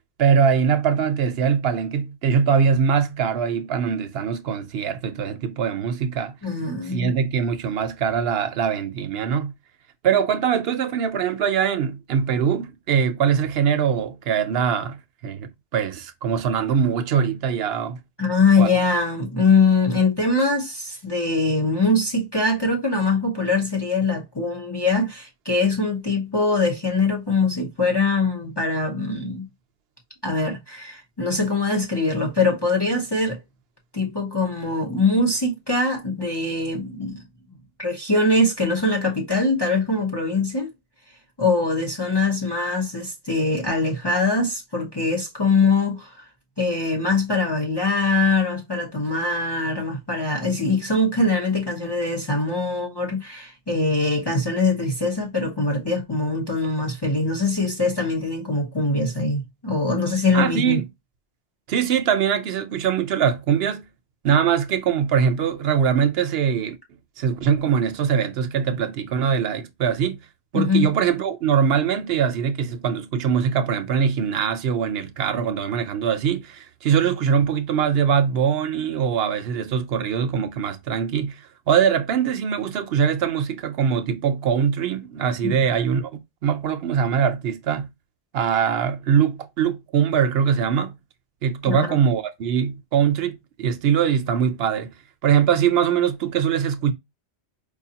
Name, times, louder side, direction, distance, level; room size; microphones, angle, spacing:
voice 1, 0.2-6.4 6.9-9.5 10.0-18.0 18.6-18.7 60.3-60.8 61.7-63.9 64.2-66.8 67.2-70.2 70.5-86.1 86.4-87.9 88.3-91.0 91.4-94.9 95.2-96.9, right 7 dB, 70° right, 0.8 m, -22 dB
voice 2, 6.4-7.1 18.2-29.5 30.2-33.4 33.9-37.2 37.8-40.7 41.4-46.2 46.6-60.8 70.5-70.9 85.4-85.6 91.7-92.0, left 3 dB, 25° left, 0.8 m, -22 dB
4.9 x 2.4 x 2.8 m
omnidirectional pair, 1.1 m